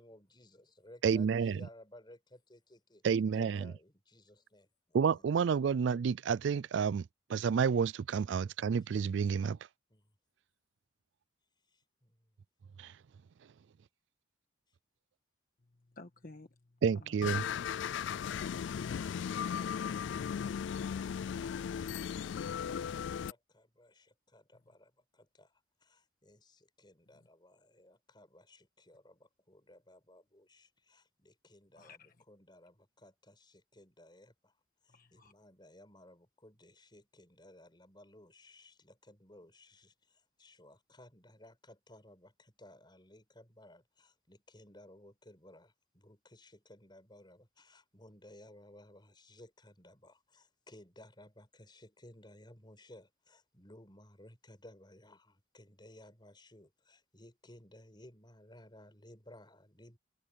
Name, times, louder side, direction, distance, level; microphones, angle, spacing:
voice 1, 0.0-3.0 3.4-5.3 7.3-7.4 9.9-10.1 11.7-12.2 22.2-34.5 34.8-60.0, left 1 dB, 25° left, 5.6 m, -58 dB
voice 2, 1.0-1.7 3.0-3.7 4.9-9.6 12.8-12.9 16.8-17.4, right 6 dB, 65° right, 0.3 m, -30 dB
voice 3, 15.6-17.2 24.5-24.6 27.1-27.3 31.8-32.2 34.9-35.3, left 2 dB, 45° left, 1.5 m, -58 dB
sound 1, 17.2-23.3, left 7 dB, 65° left, 0.3 m, -36 dB
head